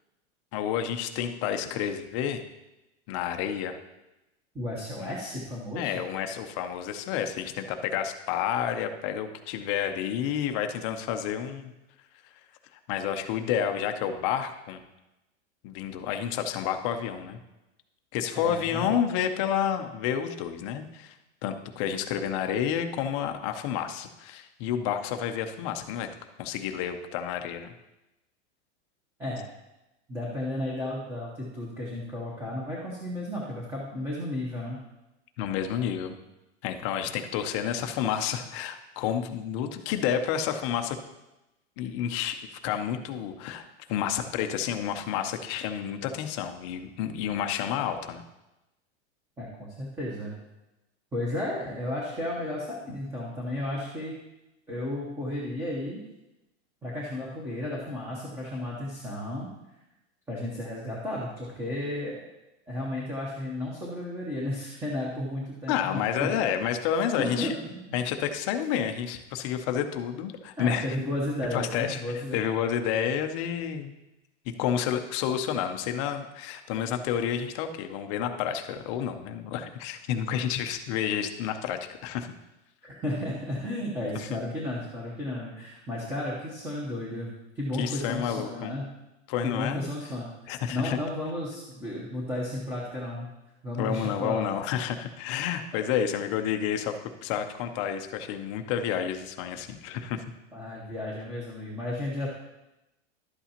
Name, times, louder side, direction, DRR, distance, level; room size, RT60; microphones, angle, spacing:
voice 1, 0.5-2.4 3.1-3.8 5.0-5.1 5.7-11.7 12.7-14.8 15.6-17.4 18.1-21.2 21.4-26.1 26.4-27.7 35.4-36.2 36.6-41.0 41.8-42.4 42.6-43.6 43.9-48.2 65.7-67.6 67.9-70.9 71.5-73.9 74.6-82.3 87.8-88.8 89.3-89.8 90.5-91.0 93.8-96.9 97.2-100.2, left 9 dB, 25° left, 6 dB, 0.4 m, -30 dB
voice 2, 4.5-5.9 18.3-18.8 29.2-29.4 30.1-34.8 49.4-50.3 51.1-54.2 54.7-56.0 56.8-59.5 60.3-62.2 62.7-66.4 67.2-68.0 70.6-72.5 82.8-88.9 89.4-93.3 93.6-94.5 100.5-102.3, left 1 dB, 5° right, -4 dB, 0.8 m, -33 dB
11.5 x 8.2 x 2.8 m, 0.98 s
supercardioid pair, 170°, 35 cm